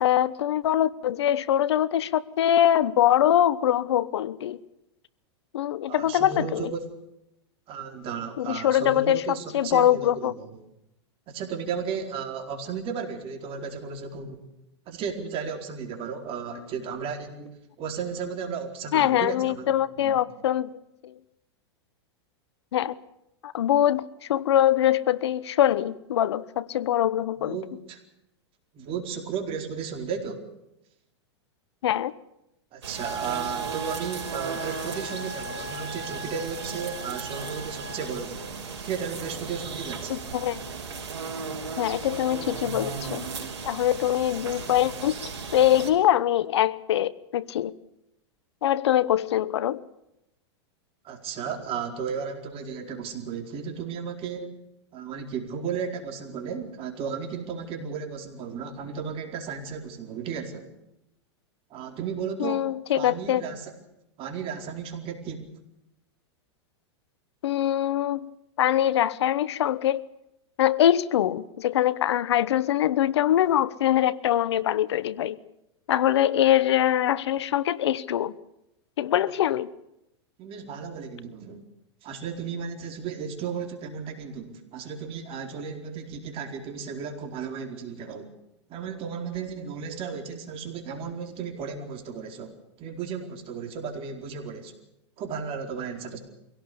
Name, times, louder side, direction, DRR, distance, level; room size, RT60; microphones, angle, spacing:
voice 1, 0.0-4.6 5.5-6.7 8.4-10.3 18.9-20.7 21.0-21.1 22.7-23.0 23.4-27.6 31.8-32.1 40.1-40.6 41.8-43.2 43.6-45.1 45.5-47.7 48.6-49.8 62.4-63.4 67.4-68.3 68.6-70.0 70.6-75.4 75.9-78.3 79.0-79.7, left 11 dB, 75° left, 19 dB, 0.9 m, -23 dB
voice 2, 5.9-6.8 7.7-10.6 11.3-14.4 14.9-19.7 20.0-20.2 27.4-28.0 28.7-30.5 32.7-38.6 38.8-40.2 51.0-54.5 54.9-60.7 61.7-62.6 63.0-63.7 64.2-65.5 80.4-81.6 82.0-88.3 88.7-92.5 92.8-94.7 95.2-96.2, right 6 dB, 40° right, 4 dB, 4.5 m, -34 dB
sound 1, 32.8-45.9, right 5 dB, 80° right, 4.6 m, -36 dB
Wind instrument woodwind instrument, 32.9-38.2, right 3 dB, 20° right, 4.8 m, -38 dB
24.0 x 17.5 x 7.1 m, 0.86 s
hypercardioid pair, 110°, 14 cm